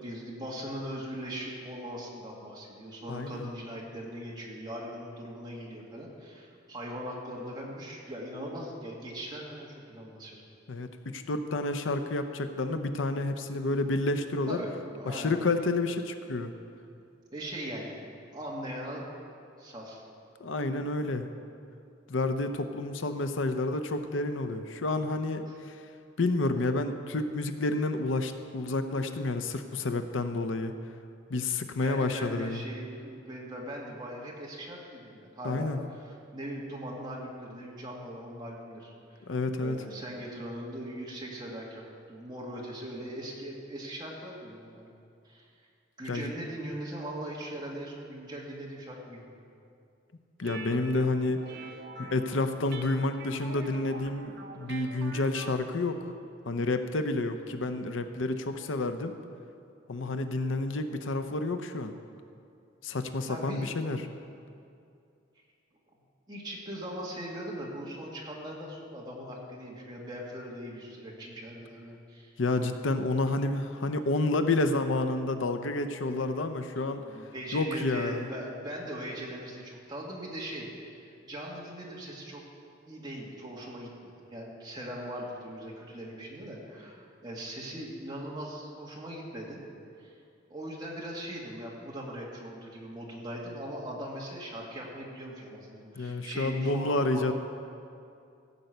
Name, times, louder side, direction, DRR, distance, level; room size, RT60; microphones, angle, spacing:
voice 1, 0.0-10.4 14.5-15.4 17.3-18.0 18.3-19.0 19.6-20.0 25.5-25.6 31.8-39.2 39.6-41.8 42.1-44.9 45.2-45.5 46.0-49.3 63.3-63.9 66.3-72.4 77.0-82.4 82.9-89.6 90.0-90.1 90.5-97.3, equal, 20° right, -3 dB, 2.0 m, -40 dB
voice 2, 3.1-3.5 10.7-14.6 15.1-16.5 20.4-21.3 22.1-25.8 26.2-30.7 31.3-32.6 35.4-35.8 39.3-39.8 46.1-46.3 50.4-51.4 52.0-56.0 56.5-59.1 59.9-61.9 62.8-64.0 72.4-77.0 77.5-78.3 96.0-97.3, left 2 dB, 75° left, 8 dB, 0.7 m, -29 dB
sound 1, 50.4-55.5, right 3 dB, 55° right, 1.0 m, -44 dB
16.0 x 5.4 x 7.9 m, 2.5 s
head